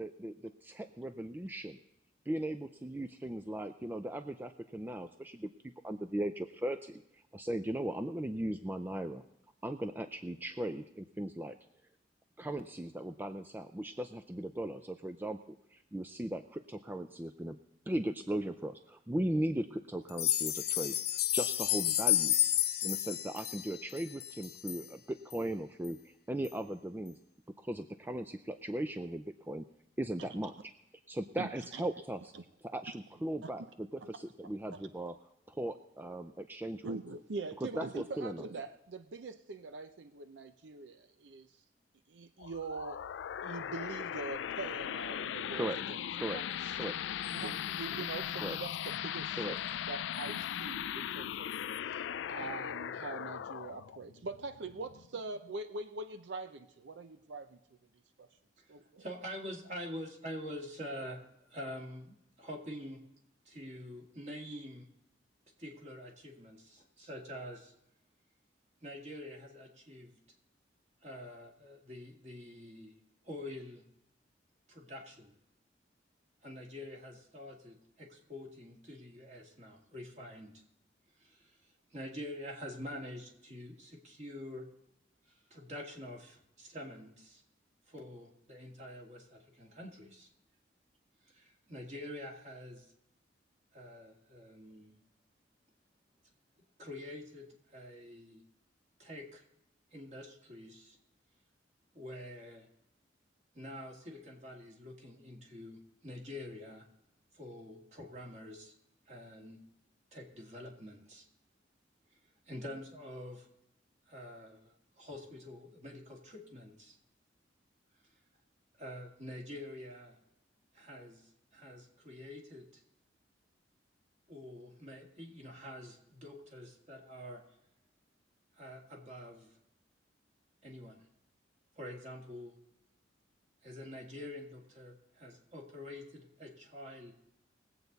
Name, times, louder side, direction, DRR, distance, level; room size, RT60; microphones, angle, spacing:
voice 1, 0.0-1.8 2.3-7.0 7.3-9.2 9.6-11.6 12.4-17.6 17.9-21.0 21.3-22.4 22.8-27.2 27.6-29.7 30.0-30.5 31.1-32.3 32.7-35.1 35.5-37.0 37.8-38.4 45.5-45.8 46.1-46.4 46.8-46.9 48.4-48.6 49.4-49.6, right 1 dB, 10° right, 8 dB, 0.4 m, -38 dB
sound 1, 20.1-24.8 25.3-25.4 25.8-25.9 26.4-26.5, left 12 dB, 60° left, 0.8 m, -31 dB
voice 2, 31.4-31.8 32.3-32.4 33.4-33.5 34.0-34.1 34.7-34.8 36.8-41.6 42.1-43.1 43.4-46.9 47.3-49.6 49.9-51.5 51.9-57.6 58.2-58.3 58.7-59.0, right 3 dB, 80° right, 9 dB, 0.6 m, -43 dB
sound 2, 42.4-55.5, left 10 dB, 85° left, 0.3 m, -39 dB
voice 3, 59.0-63.0 63.5-64.9 65.6-67.7 68.8-70.2 71.0-73.0 73.2-73.8 74.7-75.4 76.4-80.6 81.2-84.7 85.5-87.4 87.9-90.3 91.3-92.9 93.7-95.0 96.8-98.4 99.0-99.4 99.9-101.0 101.9-102.7 103.5-106.9 107.3-108.7 109.1-109.6 110.1-111.2 112.5-113.5 114.1-117.0 118.8-120.2 120.7-122.8 124.3-127.4 128.5-129.6 130.6-131.0 131.8-132.6 133.6-137.1, left 1 dB, 40° right, 0 dB, 2.2 m, -46 dB
20.5 x 8.2 x 4.0 m, 0.82 s
head